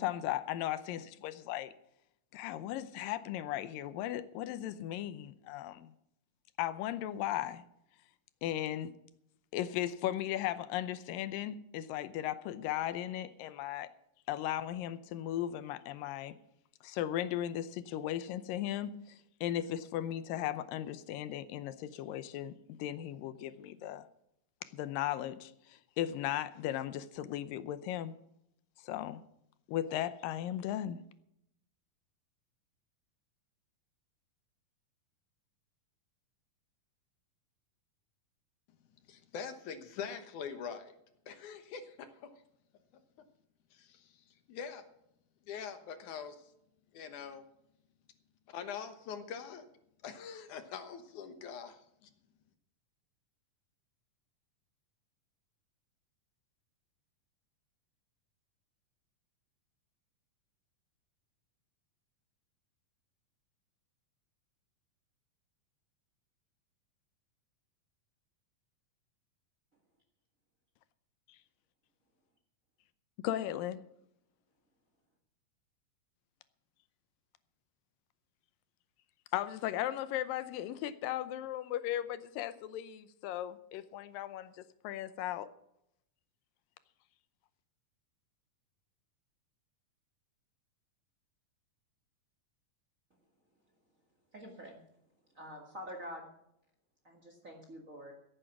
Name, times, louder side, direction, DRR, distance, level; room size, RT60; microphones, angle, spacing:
voice 1, 0.0-1.7 2.3-5.9 6.6-7.6 8.4-8.9 9.5-13.9 14.3-16.4 16.8-24.1 24.6-28.1 28.8-29.2 29.7-31.0 73.2-73.8 79.3-85.5, left 12 dB, 85° left, 13 dB, 2.5 m, -36 dB
voice 2, 39.1-41.0 41.3-42.4 43.7-44.8 45.5-46.5 46.9-47.4 48.5-49.7 50.0-52.1, left 7 dB, 70° left, 9 dB, 2.5 m, -44 dB
voice 3, 94.3-94.8 95.3-96.3 97.0-98.1, equal, 30° right, 2 dB, 2.0 m, -46 dB
16.0 x 8.8 x 6.1 m, 0.77 s
omnidirectional pair, 3.9 m